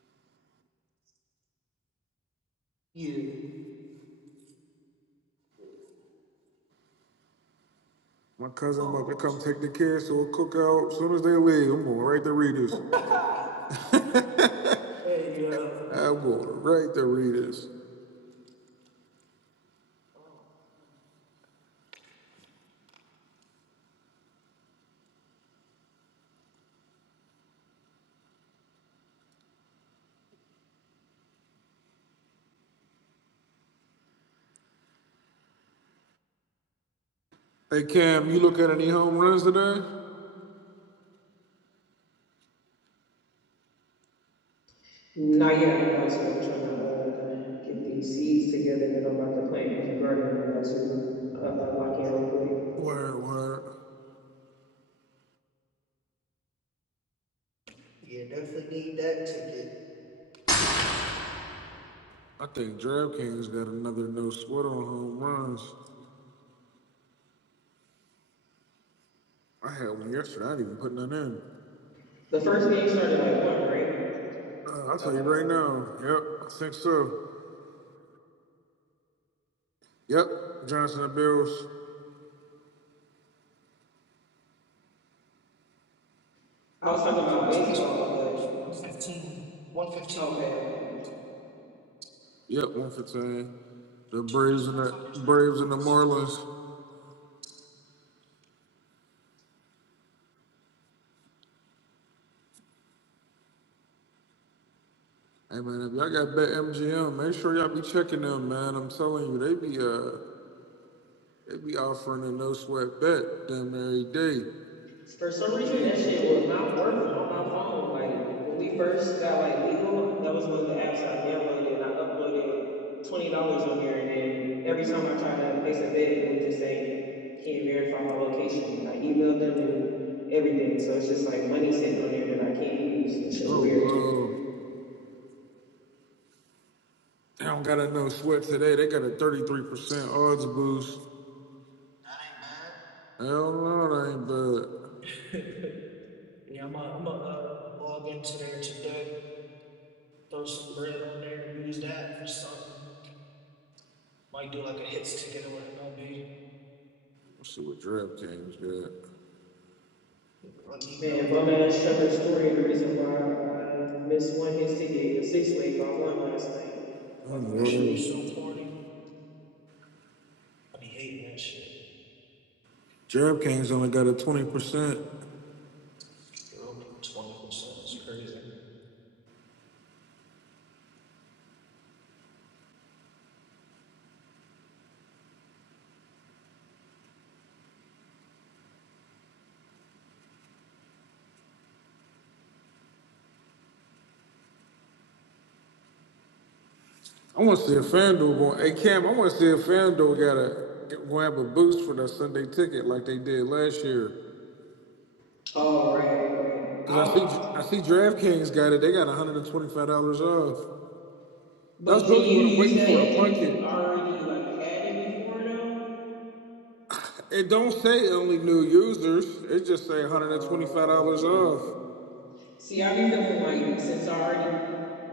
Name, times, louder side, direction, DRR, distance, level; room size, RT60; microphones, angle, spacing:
voice 1, 2.9-3.4 5.6-5.7 8.8-9.0 12.7-13.5 15.0-15.8 20.1-20.4 57.7-57.8 58.0-59.7 87.4-87.8 88.3-89.4 89.7-90.3 94.3-95.1 95.8-95.9 115.6-116.0 116.8-117.3 142.0-142.7 145.0-145.7 146.5-149.1 150.3-152.8 154.3-156.2 160.4-161.3 167.5-168.7 170.7-171.7 176.3-176.8 177.0-178.5, right 2 dB, 30° right, 2 dB, 2.2 m, -35 dB
voice 2, 8.4-12.7 13.7-14.8 15.9-17.6 37.7-39.9 52.8-53.6 62.4-65.7 69.6-71.4 74.7-77.1 80.1-80.3 80.6-81.6 92.5-93.5 94.1-96.4 105.5-110.2 111.5-114.5 133.5-134.3 137.4-141.0 143.2-144.7 157.4-158.9 167.2-168.0 173.1-175.0 177.9-178.0 197.3-204.1 206.9-210.6 211.9-213.6 216.9-221.6, right 4 dB, 55° right, 12 dB, 0.5 m, -25 dB
voice 3, 45.1-47.4 47.6-51.0 51.3-52.5 72.3-73.9 75.0-75.3 86.8-88.4 90.2-91.0 115.2-122.6 123.0-126.9 127.4-129.8 130.3-133.8 161.0-166.7 167.3-168.0 205.5-206.6 206.9-207.1 211.8-215.8 220.2-221.4 222.6-224.5, equal, 60° left, -4 dB, 6.7 m, -26 dB
sound 1, 60.5-61.4, equal, 20° left, 5.0 m, -26 dB
24.5 x 19.0 x 7.0 m, 3.0 s
head